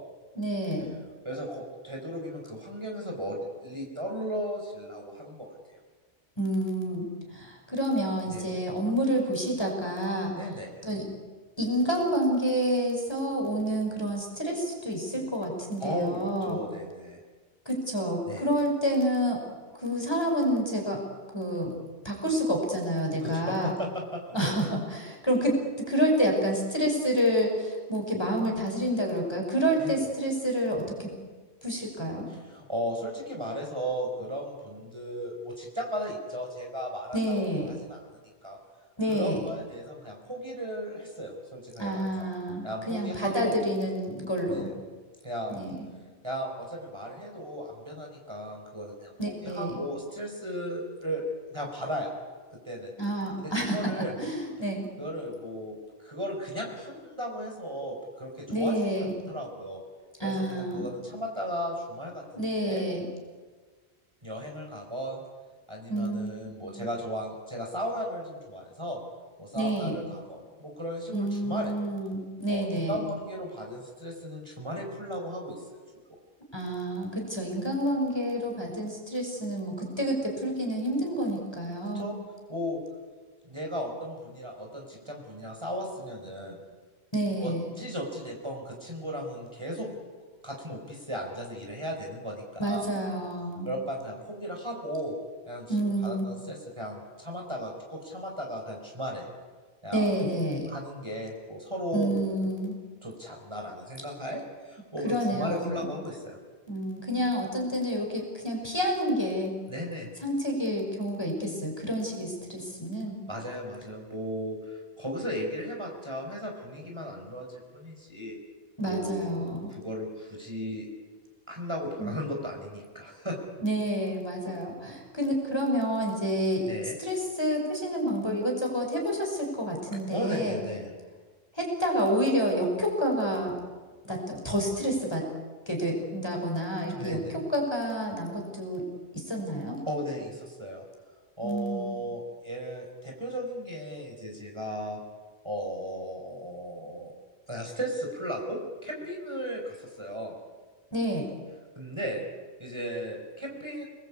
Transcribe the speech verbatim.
네. 그래서 거 되도록이면 그 환경에서 멀리 떨어지려고 하는 것 같아요. 음. 그러면 이제 네네. 업무를 보시다가 네네. 어떤 인간관계에서 오는 그런 스트레스도 있을 것 어우 있죠. 같은데요. 네네. 그쵸. 네. 그럴 때는 그 사람은 제가 그 바꿀 수가 없잖아요, 그쵸. 내가. 그럼 그 그럴 때 약간 스트레스를 뭐 이렇게 마음을 다스린다 그럴까요? 그럴 때 네네. 스트레스를 어떻게 푸실까요? 어 솔직히 말해서 그런 분들 뭐 직장마다 있죠. 제가 말한다고 네. 잘하진 않으니까. 그런 거에 네. 대해서 그냥 포기를 했어요, 솔직하게 말해서. 아. 그냥 그냥 포기하고 받아들이는 네. 걸로. 그냥 네. 그냥 어차피 말을 해도 안 변하니까 그거는 그냥 포기하고 네. 스트레스를 그냥 받아요, 그때는. 아. 근데 그거를 네. 그거를 뭐 그거를 그냥 푼다고 해서 그렇게 좋아지진 네. 않더라고요. 그래서 그냥 그거는 아. 참았다가 주말 같은 때에 네. 여행을 가건 아니면은 뭐 제가 음. 좋아하 제가 사우나를 좀 좋아해서 뭐 사우나를 네. 가건 뭐 그런 식으로 주말에 음. 어 네네. 인간관계로 받은 스트레스는 주말에 풀려고 하고 있어요, 주로. 아 그쵸. 인간관계로 받은 스트레스는 뭐 그때그때 풀기는 힘든 거니까요. 그쵸. 뭐 얘가 어떤 분이랑 어떤 직장 분이랑 싸웠으면은 네. 어찌저찌 됐건 그 친구랑은 계속 같은 오피스에 앉아서 일을 해야 되는 거니까 그럴 맞아요. 바엔 그냥 포기를 하고 그냥 지금 받았던 음. 스트레스 그냥 참았다가 꾹꾹 참았다가 그냥 주말에 그냥 네네. 하는 게 뭐 서로 음. '좋지 않나.'라는 생각하에 뭐 그 주말에 그러네요. 풀려고 하고 있어요. 음 그냥 어떤 때는 요렇게 그냥 피하는 게 네네. 상책일 경우가 있겠어요, 그런 식의 스트레스는. 맞아요, 맞아요. 뭐 거기서 얘기를 해 봤자 회사 분위기만 안 좋아질 뿐이지 뭐 맞아요. 그거를 굳이 한다고 변하는 음. 것도 아니니까. 네 맞아요. 근데 그러면 이제 네. 스트레스 푸시는 방법 이것저것 해 보셨을 것 어 같은데 네네네. 했다가 오히려 역효과가 났다 더 스트레스 받게 된다거나 이렇게 네네. 역효과가 난 것도 있었나요? 어 네 있었어요. 음. 어 예 대표적인 게 이제 제가 어 그냥 스트레스 풀려고 캠핑을 갔었어요. 네. 근데 이제 캠핑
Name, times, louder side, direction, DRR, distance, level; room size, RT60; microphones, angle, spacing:
voice 1, 0.3-0.9 6.4-10.4 10.8-11.1 11.6-16.6 17.7-19.4 19.8-21.0 21.3-21.7 22.0-23.7 24.3-31.1 31.6-32.3 37.1-37.7 39.0-39.4 41.8-44.7 45.5-45.9 49.2-49.8 53.0-53.9 54.2-54.9 58.5-59.1 60.2-60.9 62.3-63.1 65.9-66.9 69.5-70.0 71.1-73.0 76.5-82.1 87.1-87.7 92.6-93.7 95.7-96.3 99.9-100.7 101.9-102.8 105.0-105.9 106.7-109.6 110.2-113.2 118.8-119.7 122.0-122.1 123.6-126.7 127.0-130.6 131.5-133.6 134.0-135.3 135.7-137.2 137.5-138.9 139.1-139.8 141.4-141.9 150.9-151.3, equal, 25° left, 0 dB, 6.0 m, -29 dB
voice 2, 1.3-5.8 8.3-8.7 10.4-10.9 15.8-17.2 18.3-18.5 23.2-24.6 29.8-30.1 32.3-38.6 39.1-42.3 42.6-43.6 44.5-44.7 45.2-45.6 46.2-51.2 51.5-52.1 52.7-52.9 53.4-54.1 55.0-55.8 56.0-59.8 60.2-62.8 64.2-65.2 65.7-69.0 69.4-71.7 72.5-75.6 81.8-82.2 82.5-82.8 83.4-86.6 87.4-89.9 90.4-92.8 93.7-95.1 95.5-99.3 99.8-100.2 100.7-102.5 103.0-106.4 109.7-110.1 113.3-118.4 118.9-120.9 121.5-123.4 126.7-127.0 130.1-130.9 137.0-137.4 139.9-140.8 141.4-145.0 145.4-147.1 147.5-150.3 151.8-152.2 152.6-153.8, equal, 25° right, 0 dB, 5.1 m, -36 dB
30.0 x 20.5 x 8.7 m, 1.4 s
omnidirectional pair, 1.1 m